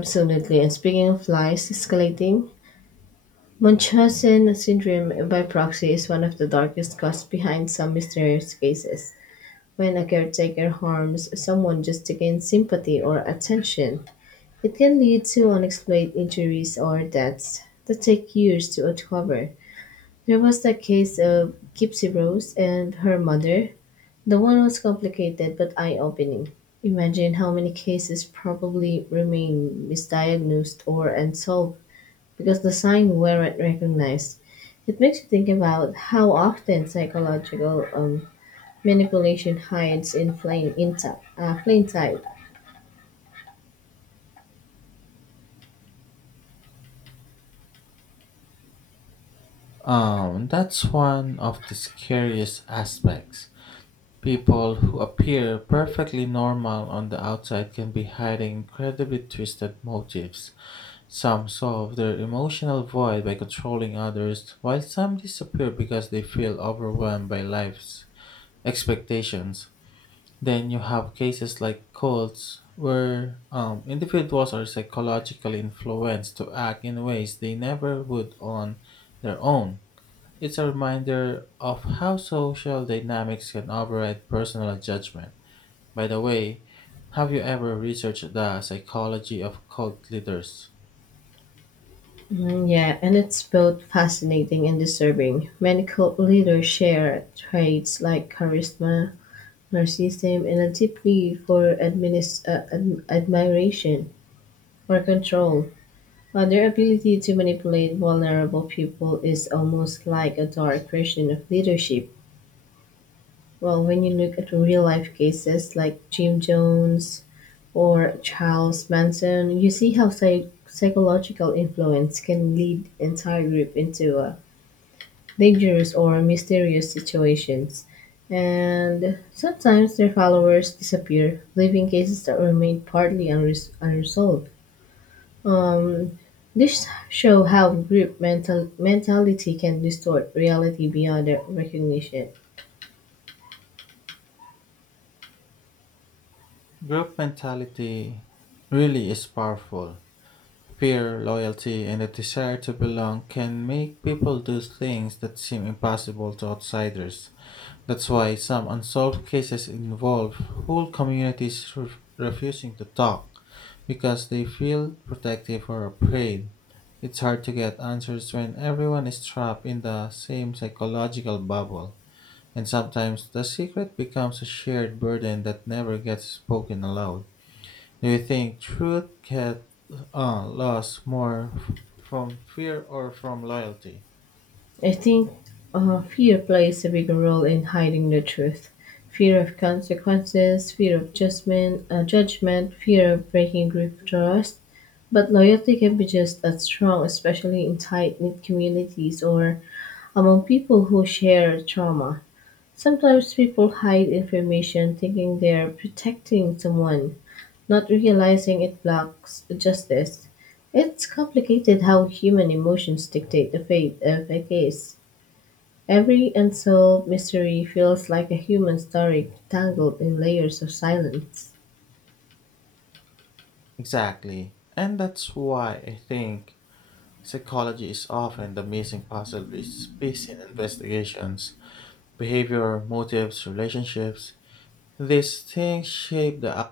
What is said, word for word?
Absolutely. And speaking of lies escalating, Munchausen syndrome by proxy is one of the darkest causes behind some mysterious cases. When a caretaker harms someone just to gain sympathy or attention, it can lead to unexplained injuries or deaths that take years to uncover. There was the case of Gypsy Rose and her mother. The one was complicated but eye opening. Imagine how many cases probably remain misdiagnosed or unsolved because the signs weren't recognized. It makes you think about how often psychological um, manipulation hides in plain, in uh, plain sight. Um, that's one of the scariest aspects. People who appear perfectly normal on the outside can be hiding incredibly twisted motives. Some solve their emotional void by controlling others, while some disappear because they feel overwhelmed by life's expectations. Then you have cases like cults, where um, individuals are psychologically influenced to act in ways they never would on their own. It's a reminder of how social dynamics can override personal judgment. By the way, have you ever researched the psychology of cult leaders? Mm, yeah, and it's both fascinating and disturbing. Many cult leaders share traits like charisma, narcissism, and a deep need for adminis- uh, ad- admiration or control. Uh, their ability to manipulate vulnerable people is almost like a dark version of leadership. Well, when you look at real life cases like Jim Jones or Charles Manson, you see how psych- psychological influence can lead entire group into uh, dangerous or mysterious situations. And sometimes their followers disappear, leaving cases that remain partly unres- unresolved. Um, this show how group mental mentality can distort reality beyond their recognition. Group mentality really is powerful. Fear, loyalty, and the desire to belong can make people do things that seem impossible to outsiders. That's why some unsolved cases involve whole communities re- refusing to talk because they feel protective or afraid. It's hard to get answers when everyone is trapped in the same psychological bubble, and sometimes the secret becomes a shared burden that never gets spoken aloud. Do you think truth gets uh, lost more f- from fear or from loyalty? I think uh, fear plays a bigger role in hiding the truth. Fear of consequences, fear of judgment, uh, judgment, fear of breaking group trust. But loyalty can be just as strong, especially in tight knit communities or among people who share trauma. Sometimes people hide information thinking they're protecting someone, not realizing it blocks justice. It's complicated how human emotions dictate the fate of a case. Every unsolved mystery feels like a human story tangled in layers of silence. Exactly. And that's why I think psychology is often the missing puzzle piece piece in investigations. Behavior, motives, relationships, these things shape the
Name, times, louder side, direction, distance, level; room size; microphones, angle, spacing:
voice 1, 0.0-2.4 3.6-9.0 9.4-9.5 9.8-14.0 14.6-17.6 18.0-19.9 20.3-23.7 24.3-26.5 26.8-31.7 32.4-34.3 34.6-34.7 35.0-38.2 38.5-42.5 92.3-104.1 104.9-105.7 106.3-112.0 113.6-117.2 117.7-120.4 120.7-124.3 125.4-127.8 128.3-134.4 135.4-136.1 136.5-142.3 184.8-185.3 185.7-188.6 188.9-194.5 195.1-202.2 202.8-210.1 210.7-214.8 215.9-219.2 219.5-221.2 229.5-230.0, left 6 dB, 65° left, 0.8 m, -20 dB
voice 2, 49.8-53.8 54.2-69.7 70.0-70.1 70.4-79.8 80.4-85.7 86.0-86.9 87.1-90.7 146.8-148.2 148.7-150.0 150.8-163.2 163.5-166.5 167.1-177.2 177.5-179.5 179.9-184.0 223.8-224.5 224.8-226.4 227.2-234.6 235.0-236.6, left 5 dB, 35° left, 0.6 m, -27 dB
4.7 x 3.4 x 2.8 m
cardioid pair, 70°, 14 cm